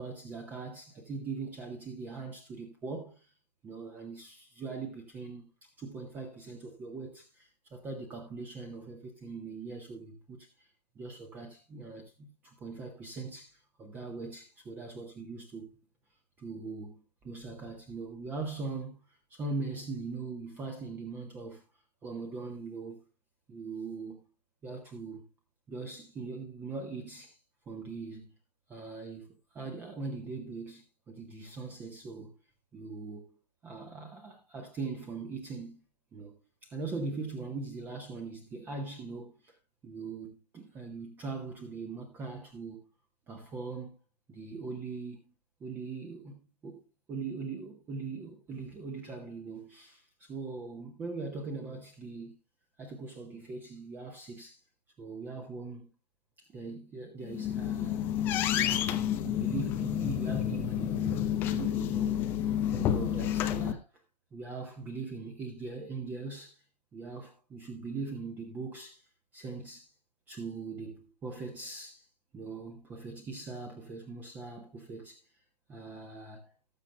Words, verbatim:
zakat, I think giving charity the hands to the poor, you know, and it's usually between two point five percent of your wealth. So after the calculation of everything in a year, so you put just subtract uh, two point five percent of that wealth. So that's what you use to to do zakat. You know, we have some some medicine, you know, we fast in the month of Ramadan, you know, you you have to just you know, you not eat from the uh, if, uh, when the day breaks until the sunset. So you uh, abstain from eating, you know. And also the fifth one, which is the last one, is the Hajj. You know, you uh, you travel to the Mecca to perform the holy holy holy holy holy holy, holy traveling. You know, so when we are talking about the articles of the faith, we have six. So we have one. There, there there is uh, belief. We have iman. We have belief in angel- angels. We have we should believe in the books sent to the prophets. You know, Prophet Isa, Prophet Musa, Prophet uh,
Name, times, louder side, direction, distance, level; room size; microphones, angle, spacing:
voice 1, 0.0-3.3 3.6-15.8 16.4-23.0 23.5-24.2 24.6-25.2 25.7-27.4 27.7-28.3 28.7-32.3 32.7-33.3 33.6-35.8 36.1-39.6 39.8-42.9 43.3-44.0 44.3-45.3 45.6-46.8 47.1-52.4 52.8-54.6 55.0-55.9 56.4-58.0 58.5-62.3 62.7-63.9 64.3-66.6 66.9-69.9 70.3-72.1 72.3-75.4 75.7-76.5, right 4 dB, 10° right, 0.9 m, -41 dB
sound 1, 57.2-63.7, left 10 dB, 10° left, 0.5 m, -30 dB
18.5 x 7.2 x 2.2 m
figure-of-eight pair, 135°, 21 cm